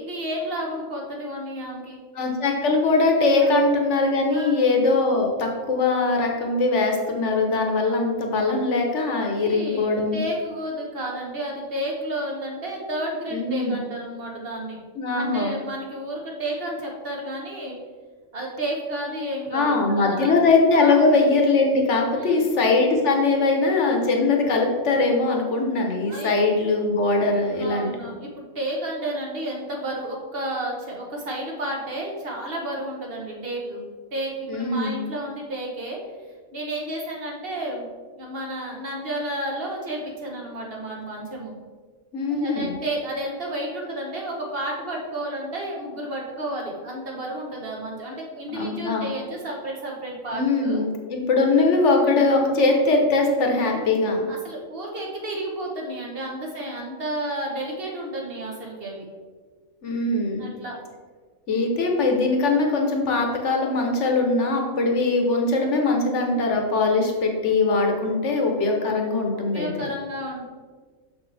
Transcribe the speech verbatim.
ఇక ఏం లాభం కొత్తది కొని ఆమెకి? ఆ! చెక్కలు కూడా టేకు అంటున్నారు గానీ, ఏదో తక్కువ రకంవి వేస్తున్నారు. దానివల్ల అంత బలం లేక అది ఇరిగిపోవడం. టేకు గూదు కాదండి. అది టేకులో ఏందంటే థర్డ్ గ్రేడ్ టేక్ హ్మ్. అంటారనమాట దాన్ని. అంటే ఆహా! మనకి ఊరికే టేకు అని చెప్తారు గానీ, అది టేకు కాదు, ఏం ఆ! కాదు. మధ్యలోదైతే ఎలాగో వెయ్యరులెండి. కాకపోతే ఈ హ్మ్. సైడ్స్ అనేవైనా చిన్నది కలుపుతారేమో అనుకుంటున్నాను. ఈ అయి సైడ్‌లు, బోర్డర్ ఇలాంటివి. అవునవును. ఇప్పుడు టేకు అంటేనండి ఎంత బరువు ఒక్క చ ఒక సైడ్ పార్టే చాలా బరువుంటదండి టేకు. టేకు ఇప్పుడు మా హ్మ్. ఇంట్లో ఉంది టేకే. నేనేం చేశానంటే మన నంద్యాలలో చేపిచ్చాననమాట మాది మంచము. హుహు. అదంటే అదెంత వెయిట్ ఉంటదంటే ఒక పార్ట్ పట్టుకోవాలంటే ముగ్గురు పట్టుకోవాలి. అంత బరువుంటది ఆ మంచం. అంటే ఇండివిడ్యువల్ అబ్బా! చేయొచ్చు సెపరేట్ సెపరేట్ పార్ట్స్. హ్మ్. ఇప్పుడున్నవి ఒకడు ఒక చేత్తో ఎత్తేస్తారు హ్యాపీగా. అసలు ఊరికే ఎక్కితే ఇరిగిపోతున్నాయండి. అంత సే అంత డెలికేట్ ఉంటున్నాయి అసలకి అవి. హ్మ్. అట్లా. అయితే పై దీనికన్నా కొంచెం పాతకాలం మంచాలున్నా అప్పటివి ఉంచడమే మంచిదంటారా? పాలిష్ పెట్టి వాడుకుంటే ఉపయోగకరంగా ఉంటుందయితే. ఉపయోగకరంగా ఉం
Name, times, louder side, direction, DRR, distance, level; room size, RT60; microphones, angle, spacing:
voice 1, 0.0-2.0 4.3-4.5 9.2-14.8 15.1-17.8 18.3-20.4 20.7-21.1 22.1-22.4 26.1-26.3 27.6-33.8 34.1-36.0 36.5-37.9 38.1-41.5 42.3-50.9 54.3-59.1 60.4-60.8 69.3-70.4, right 1 dB, 45° right, -1 dB, 1.4 m, -31 dB
voice 2, 2.1-10.2 13.3-13.8 15.0-15.6 19.5-27.9 34.5-35.0 42.1-42.8 48.5-49.1 50.3-54.3 59.8-60.4 61.5-69.9, left 3 dB, 60° left, 2 dB, 1.3 m, -21 dB
6.6 x 6.2 x 3.4 m, 1.5 s
omnidirectional pair, 1.4 m